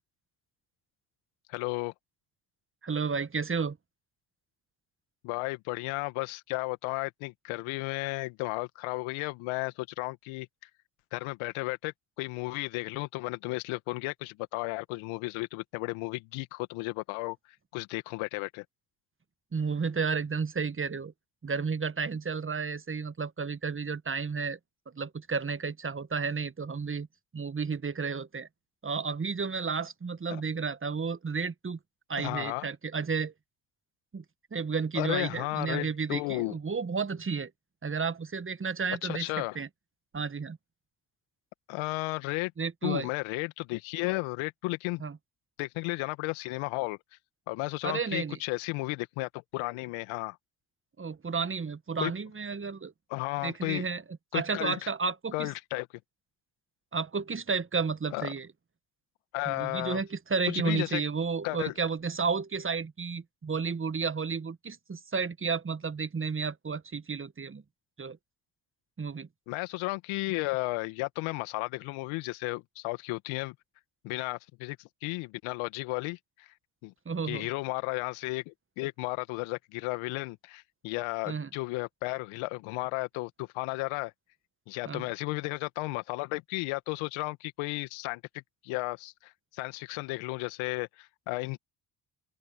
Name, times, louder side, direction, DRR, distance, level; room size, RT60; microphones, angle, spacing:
voice 1, 1.5-1.9 5.2-10.7 11.1-17.4 17.7-18.6 30.3-30.4 32.2-32.7 35.0-36.6 39.0-39.6 41.7-42.5 42.8-45.0 45.6-47.0 47.5-50.4 52.0-52.1 53.1-53.9 54.3-54.9 55.3-55.9 58.1-58.3 59.3-60.0 60.5-61.0 61.4-61.7 69.5-73.5 74.0-74.8 75.0-76.5 76.8-76.9 77.3-84.1 84.7-91.6, left 24 dB, 75° left, 2.2 m, -34 dB
voice 2, 2.8-3.8 19.5-21.1 21.4-24.6 24.9-27.1 27.3-28.5 28.8-31.8 32.1-33.3 34.1-34.2 34.5-37.5 37.8-39.3 39.5-39.7 40.1-40.6 42.6-43.1 45.0-45.2 47.8-48.4 51.0-52.9 53.4-54.0 54.3-55.5 56.9-58.5 59.4-67.6 68.0-68.2 69.0-69.3 77.0-77.5 81.3-81.5 84.8-85.1, right 5 dB, 25° right, 1.6 m, -32 dB
open air
hypercardioid pair, 50°, 49 cm